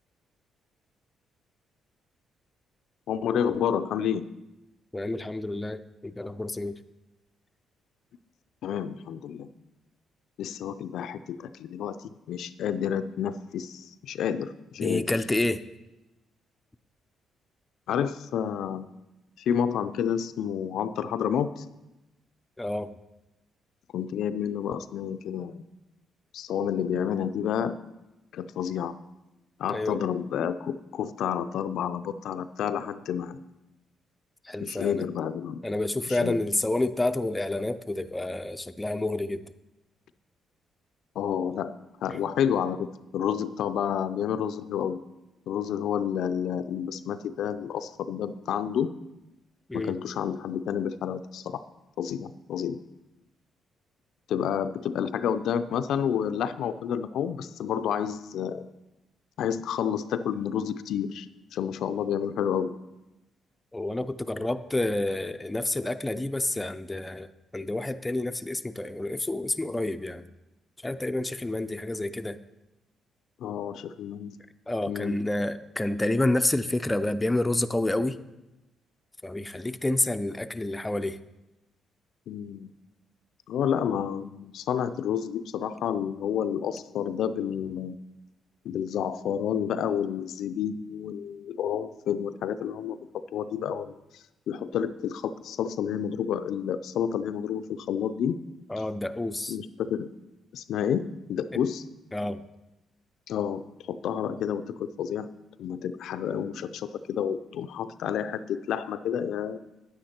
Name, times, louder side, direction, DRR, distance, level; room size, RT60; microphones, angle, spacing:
voice 1, 3.1-4.3 8.6-9.5 10.4-15.1 17.9-18.9 19.4-21.6 23.9-25.6 26.3-27.8 28.3-29.0 29.6-33.4 34.6-35.6 36.1-36.4 41.2-42.9 43.1-45.0 45.5-48.9 49.7-51.6 52.0-52.8 54.3-58.7 59.4-62.7 73.4-74.4 74.9-75.2 82.3-82.7 83.5-88.0 88.6-93.0 93.3-93.9 94.5-98.4 99.5-100.1 100.5-101.8 103.3-105.3 105.6-109.6, left 8 dB, 75° left, 11 dB, 0.4 m, -30 dB
voice 2, 4.9-6.8 14.8-15.6 22.6-23.0 29.7-30.0 34.4-35.1 35.6-39.5 49.7-50.0 63.7-70.3 70.8-72.4 74.7-78.2 79.2-81.2 98.7-99.6 101.5-101.6 102.1-102.4, left 2 dB, 15° left, 9 dB, 0.5 m, -29 dB
9.5 x 9.2 x 4.4 m, 0.97 s
cardioid pair, 90°, 0 cm